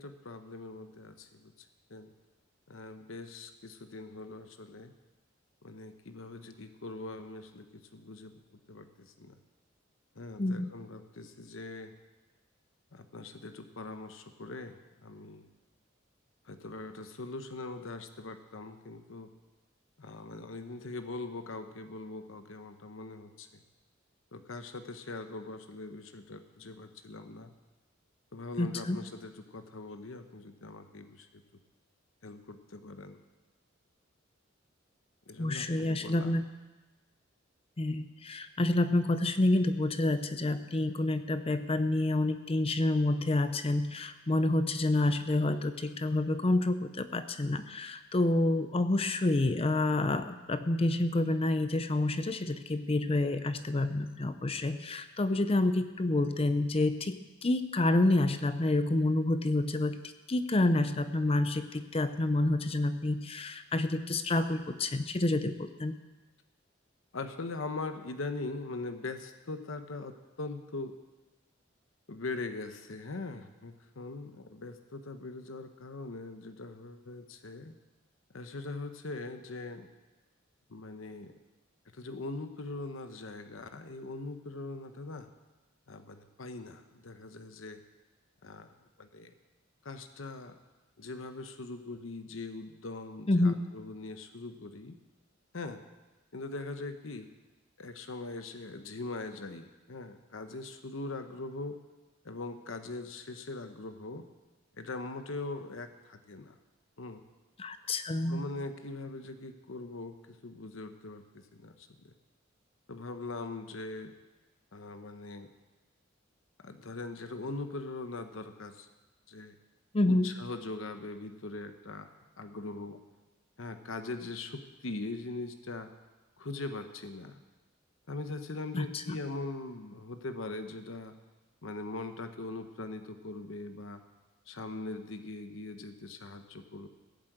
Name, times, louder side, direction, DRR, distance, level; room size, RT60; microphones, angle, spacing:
voice 1, 0.0-1.5 1.9-2.1 2.7-4.9 5.6-9.4 10.2-11.9 12.9-15.5 16.4-19.3 20.0-23.5 24.3-27.5 28.3-31.4 32.2-33.2 35.3-36.3 67.1-71.0 72.1-77.7 78.3-79.9 80.7-81.3 81.9-85.3 85.9-87.8 88.4-88.7 89.0-89.3 89.8-90.5 91.0-95.0 95.5-95.8 96.3-97.3 97.8-101.8 102.2-104.2 104.8-106.6 107.0-107.2 108.3-112.1 112.9-114.1 114.7-115.5 116.6-118.9 119.3-119.6 120.1-122.1 122.4-123.0 123.6-125.9 126.4-127.4 128.1-131.1 131.6-134.0 134.5-136.9, left 3 dB, 75° left, 8 dB, 0.9 m, -41 dB
voice 2, 10.4-10.7 28.6-29.0 35.4-36.4 37.8-60.0 60.3-65.9 93.3-93.5 107.6-108.4 119.9-120.3 128.7-129.2, left 2 dB, 30° left, 10 dB, 0.6 m, -28 dB
16.5 x 7.6 x 7.9 m, 1.2 s
head